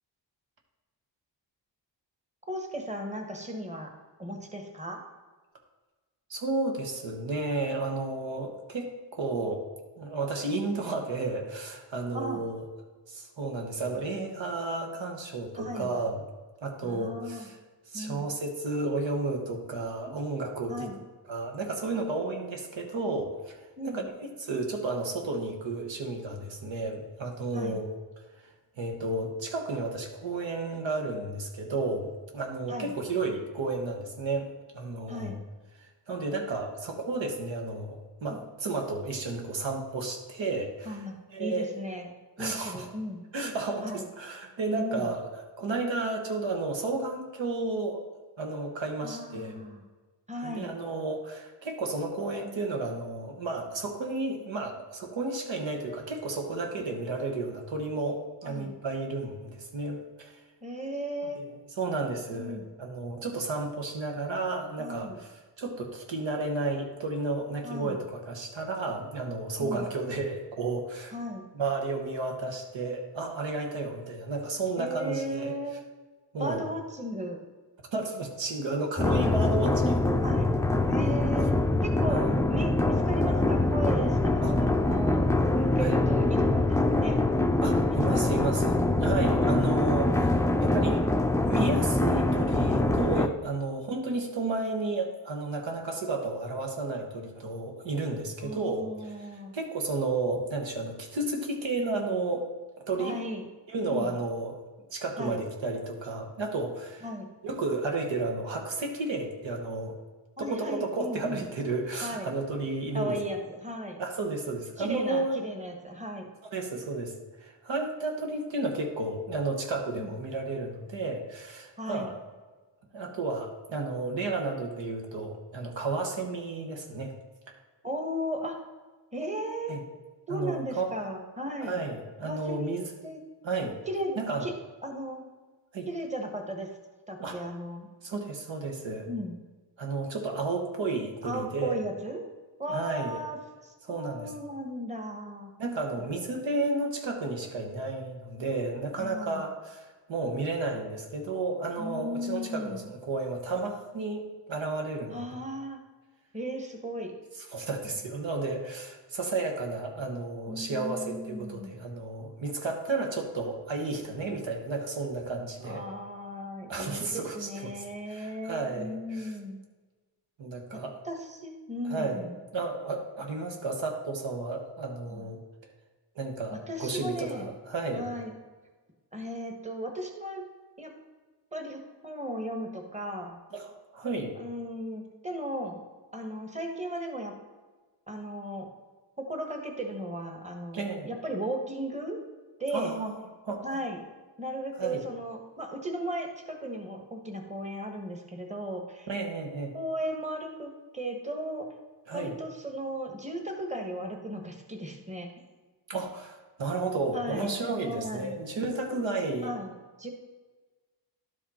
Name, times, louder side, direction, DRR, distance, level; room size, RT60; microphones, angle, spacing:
voice 1, 2.5-3.9 4.2-5.0 12.1-12.4 15.6-15.9 16.8-17.5 17.9-18.2 20.7-21.0 23.8-24.1 27.5-27.8 32.7-33.0 35.1-35.4 38.3-38.4 40.8-42.1 42.4-43.2 43.8-44.1 44.7-45.1 49.0-49.8 50.3-50.7 58.4-58.8 60.6-61.4 62.3-62.7 64.8-65.2 67.6-68.0 69.6-69.9 71.1-71.4 74.7-75.8 76.4-77.4 80.2-81.5 81.8-87.2 87.9-88.8 89.1-89.7 90.0-91.0 98.4-99.6 103.0-103.4 103.9-104.1 105.2-105.4 107.0-107.3 110.4-111.4 112.0-112.3 112.9-114.0 114.8-116.3 120.0-120.1 121.8-122.1 127.8-128.5 129.1-129.8 130.3-131.7 132.2-133.2 133.9-134.5 134.8-135.3 135.9-136.7 137.1-137.9 139.1-139.3 141.2-142.2 142.6-143.4 143.6-145.5 146.0-146.1 149.0-149.5 151.8-152.9 155.1-155.8 156.3-157.1 160.5-161.8 165.6-169.6 170.7-170.8 171.0-172.4 175.1-175.3 176.5-177.5 177.9-178.3 179.1-180.4 180.8-180.9 181.5-183.4 184.4-185.8 186.1-187.4 188.1-188.7 189.2-192.2 192.6-193.0 193.6-194.0 194.4-199.1 199.7-201.7 202.1-205.3 207.1-207.6 207.8-208.4 209.4-209.7 210.0-210.1, equal, 15° right, 3 dB, 1.2 m, -36 dB
voice 2, 6.3-9.6 10.0-12.6 13.1-16.2 16.6-17.6 17.9-20.9 21.3-27.9 28.8-34.5 34.7-35.4 36.1-41.0 41.3-41.7 42.4-42.9 43.3-48.0 48.4-49.6 50.4-60.4 61.4-61.5 61.8-71.1 71.5-75.5 76.3-76.6 77.9-80.4 81.0-81.2 82.1-82.3 84.4-84.5 85.8-86.0 87.6-102.5 102.8-103.2 103.7-104.5 104.9-107.1 107.4-110.0 110.4-113.2 114.0-115.4 116.5-117.1 117.4-122.2 122.9-127.1 129.7-129.8 130.3-130.9 131.6-132.9 133.4-133.8 134.2-134.5 135.7-135.9 137.2-137.4 138.0-139.1 139.8-141.8 142.7-143.2 143.8-144.3 145.6-155.2 157.5-165.8 166.7-167.5 168.1-169.3 170.4-171.0 171.9-172.3 172.5-175.4 176.1-178.1 183.5-183.7 183.9-184.3 190.7-191.1 192.7-193.1 193.4-193.6 194.8-195.0 199.1-199.7 202.1-202.3 205.9-209.5, right 3 dB, 90° right, 3 dB, 1.3 m, -32 dB
sound 1, 79.0-93.3, left 2 dB, 10° left, 0.3 m, -24 dB
11.5 x 5.0 x 4.2 m, 1.3 s
wide cardioid pair, 105°, 44 cm